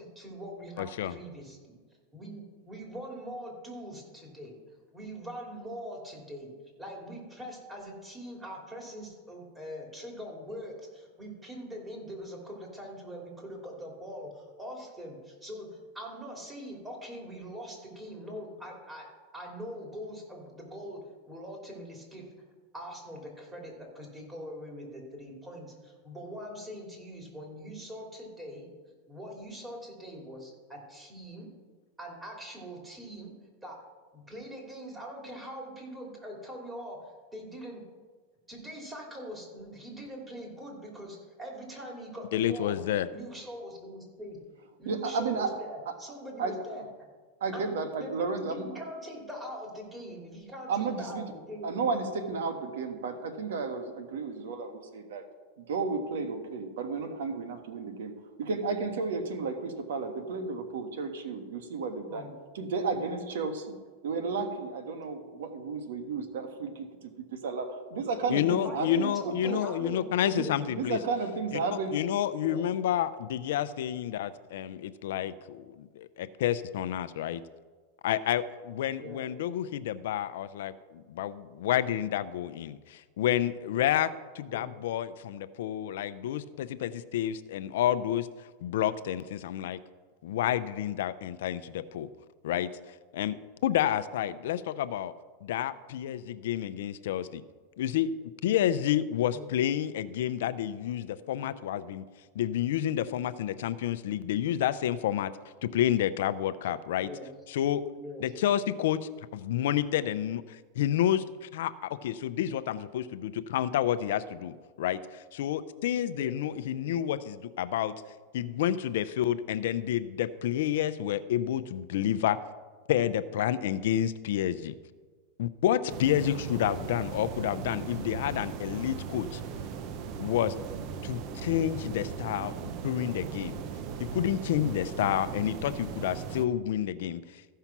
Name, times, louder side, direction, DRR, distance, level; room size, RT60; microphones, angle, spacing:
voice 1, 0.0-1.8 2.1-4.6 4.9-6.5 6.8-22.2 22.7-28.7 29.1-31.5 32.0-33.3 33.6-33.8 34.1-37.0 37.3-37.8 38.5-42.8 43.1-44.4 44.8-46.8 47.5-51.7 62.1-62.3 68.6-70.1 70.4-70.6 72.4-72.6 79.0-79.2 84.5-84.7 99.2-99.5 107.0-107.3 108.0-108.2 116.1-116.4 116.7-116.9 126.4-126.6, equal, 15° right, -1 dB, 2.9 m, -42 dB
voice 2, 0.8-1.2 42.3-43.1 68.3-71.0 71.9-77.4 78.0-89.8 90.2-92.1 92.4-92.7 93.1-93.4 93.6-95.1 95.4-97.4 97.8-98.1 98.4-102.0 102.3-105.3 105.6-107.1 107.5-107.8 108.2-117.9 118.3-122.4 122.9-124.7 125.4-129.4 130.2-130.5 131.0-132.5 132.8-133.6 134.0-137.4, left 11 dB, 75° left, 13 dB, 0.5 m, -29 dB
voice 3, 44.8-45.6 46.4-46.5 47.4-48.6 50.7-51.3 51.6-55.2 55.6-58.1 58.4-62.3 62.5-63.7 64.0-69.6 70.3-72.0, right 4 dB, 85° right, 7 dB, 1.3 m, -33 dB
sound 1, 125.9-136.5, right 6 dB, 45° right, 0.8 m, -38 dB
14.5 x 5.7 x 6.0 m, 1.4 s
supercardioid pair, 135°, 0 cm